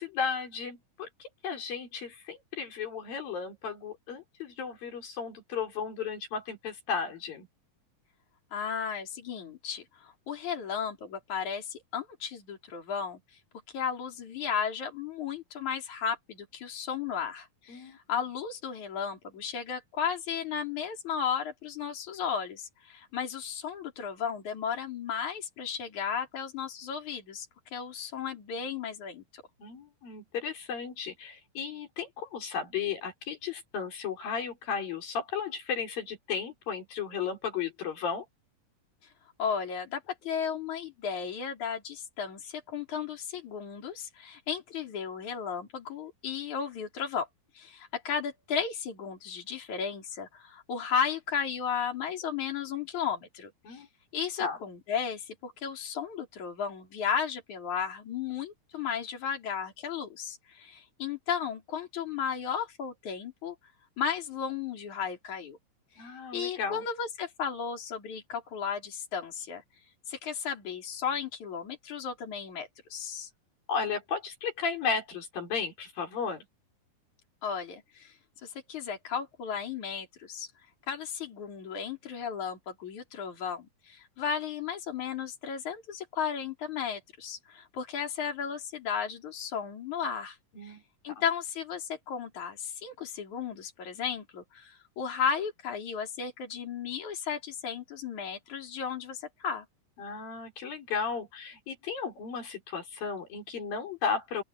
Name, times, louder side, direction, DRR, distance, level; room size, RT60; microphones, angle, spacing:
voice 1, 0.0-7.5 17.7-18.0 29.6-38.2 53.6-53.9 54.4-54.6 66.0-66.8 73.7-76.4 90.5-90.8 100.0-104.4, left 6 dB, 85° left, 6.3 m, -34 dB
voice 2, 8.5-13.2 13.7-27.5 27.7-29.4 39.0-39.1 39.4-47.3 47.6-53.8 54.1-63.6 64.0-65.6 65.9-69.6 70.1-73.3 77.4-78.1 78.4-80.5 80.9-90.8 91.0-99.7, left 7 dB, 60° left, 5.5 m, -34 dB
open air
omnidirectional pair, 4.0 m